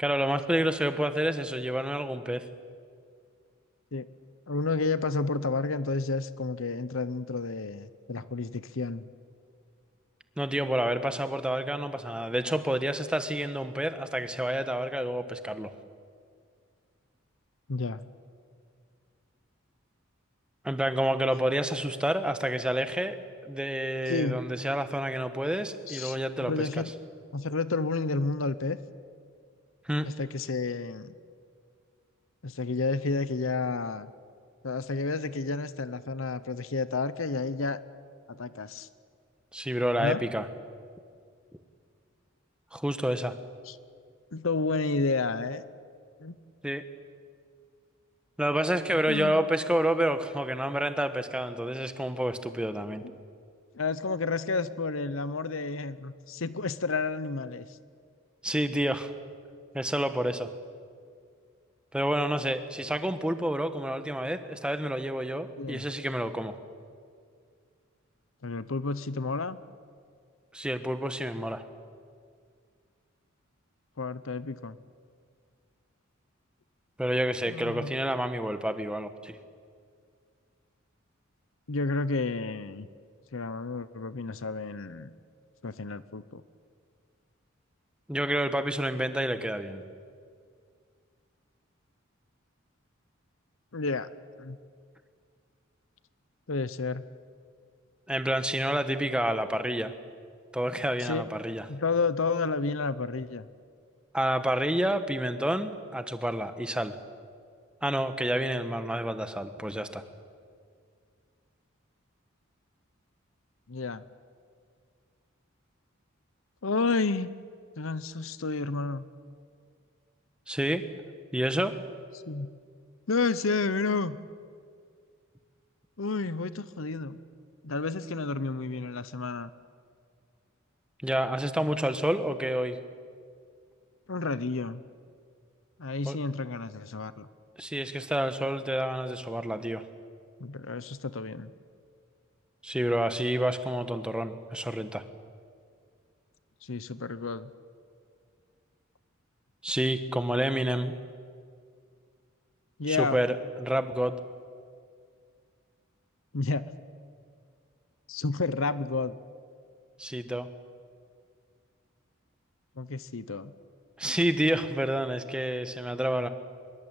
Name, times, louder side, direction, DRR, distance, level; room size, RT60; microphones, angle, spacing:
voice 1, 0.0-2.4 10.4-15.7 20.6-23.2 23.4-26.5 29.9-30.1 39.5-40.5 42.7-43.3 46.6-46.8 48.4-53.0 58.4-59.1 59.7-60.5 61.9-66.5 70.5-71.6 77.0-79.4 88.1-89.8 98.1-99.9 100.5-101.6 104.1-106.9 107.8-110.0 120.5-120.8 121.3-121.8 131.0-132.8 136.0-136.2 137.6-139.8 142.6-145.0 149.6-150.9 152.9-154.1 160.0-160.5 164.0-166.3, right 1 dB, 5° right, 9 dB, 1.2 m, -29 dB
voice 2, 4.5-9.0 17.7-18.0 24.1-24.4 25.9-26.9 27.3-28.8 30.0-31.1 32.4-34.1 34.6-37.8 38.3-38.9 40.0-40.2 43.7-43.8 44.3-45.6 46.2-46.4 49.1-49.4 53.7-57.6 65.6-65.9 68.4-69.6 74.0-74.8 77.5-77.9 81.7-82.9 83.3-85.1 85.6-86.4 93.7-94.1 94.4-94.6 96.5-97.0 101.0-101.2 101.7-103.5 113.7-114.0 116.6-117.3 117.8-119.0 122.3-122.5 123.1-124.2 126.0-127.2 127.6-129.5 134.1-134.8 135.8-137.3 140.4-141.5 146.7-147.5 152.8-153.2 156.3-156.6 158.1-159.2 162.8-163.5, left 3 dB, 75° left, 15 dB, 0.9 m, -30 dB
24.0 x 22.0 x 8.9 m, 2.1 s
head